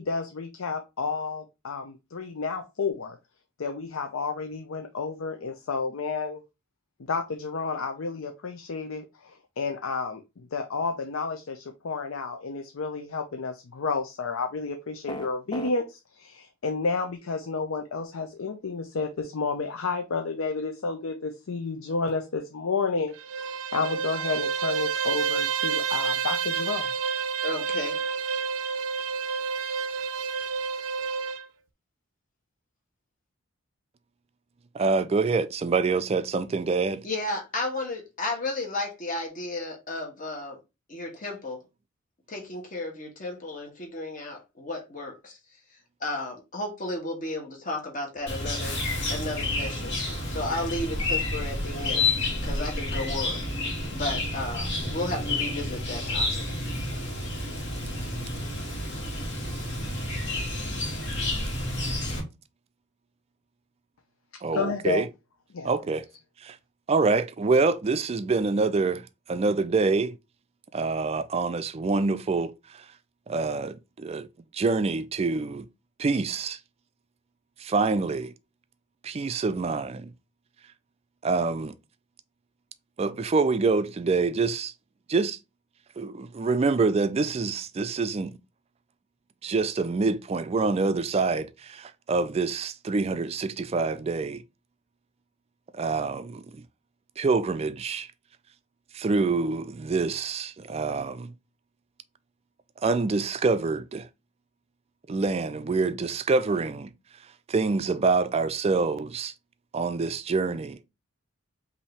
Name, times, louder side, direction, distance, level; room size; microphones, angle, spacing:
voice 1, 0.0-3.2 3.6-6.4 7.1-26.9 64.5-65.0 65.5-65.7, left 4 dB, 85° left, 0.6 m, -31 dB
sound 1, 15.1-15.7, left 1 dB, 20° left, 0.5 m, -34 dB
Bowed string instrument, 23.1-31.5, right 6 dB, 90° right, 0.5 m, -29 dB
voice 2, 27.4-28.0 37.0-40.6 40.9-41.6 42.3-45.4 46.0-48.8 49.1-52.1 52.4-53.4 53.9-56.5, left 2 dB, 40° left, 1.3 m, -33 dB
voice 3, 34.7-37.1 57.8-58.1 61.5-61.9 64.4-65.1 65.6-66.0 66.4-66.6 66.9-70.2 70.7-72.8 73.3-74.3 74.5-75.7 76.0-76.6 77.6-78.3 79.0-80.1 81.2-81.8 83.0-84.7 85.1-85.4 86.0-88.4 89.4-94.4 95.7-96.6 97.2-98.1 98.9-101.3 102.8-104.1 105.1-106.9 107.5-109.3 109.7-110.8, right 4 dB, 30° right, 0.3 m, -26 dB
Chirp tweet, 48.3-62.2, left 2 dB, 55° left, 1.9 m, -30 dB
5.3 x 2.7 x 3.2 m
head